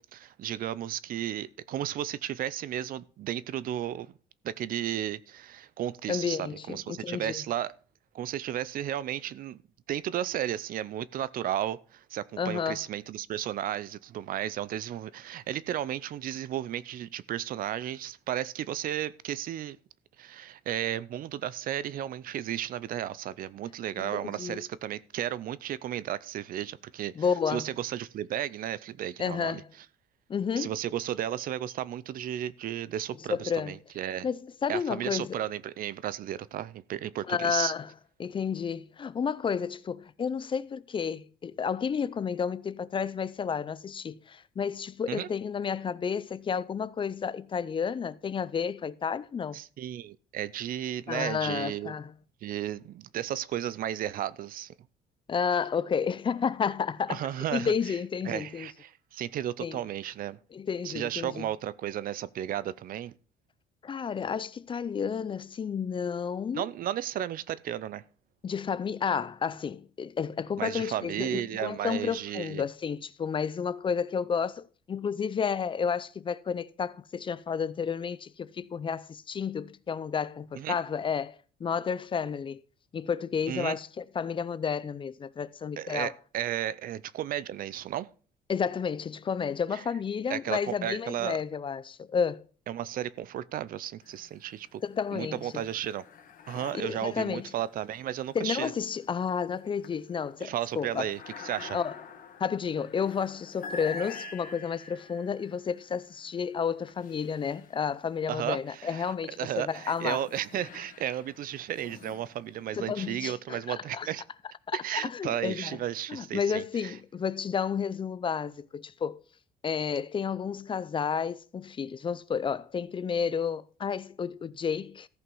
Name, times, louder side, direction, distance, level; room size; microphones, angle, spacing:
voice 1, 0.0-4.1 4.4-7.7 8.1-9.6 9.9-19.8 20.2-27.1 27.5-29.6 30.6-34.3 34.7-37.7 45.1-45.3 49.5-51.9 52.4-54.7 57.1-58.0 58.2-60.4 60.8-63.1 66.5-68.0 70.6-72.6 80.5-80.8 83.5-83.8 85.8-88.1 89.7-89.8 90.3-91.4 92.7-94.8 95.1-96.1 96.5-98.7 100.4-101.8 108.3-114.2 114.8-116.9, right 11 dB, 55° right, 0.5 m, -34 dB
voice 2, 6.1-7.4 12.4-12.8 24.0-24.6 27.2-27.7 29.2-29.7 30.3-30.7 33.3-33.8 34.2-35.4 37.3-37.9 38.2-49.6 51.1-52.1 55.3-57.2 57.5-58.7 59.6-59.8 60.5-61.5 63.8-66.7 68.4-82.6 82.9-86.1 88.5-92.4 94.8-95.6 96.7-97.5 98.3-101.1 101.7-102.0 102.4-110.2 112.7-114.1 114.7-115.8 116.1-119.2 119.6-125.1, left 6 dB, 30° left, 0.5 m, -31 dB
sound 1, 94.0-94.7 95.0-108.2 108.9-113.3, left 5 dB, 55° left, 2.0 m, -47 dB
14.0 x 5.6 x 5.4 m
cardioid pair, 110°, 17 cm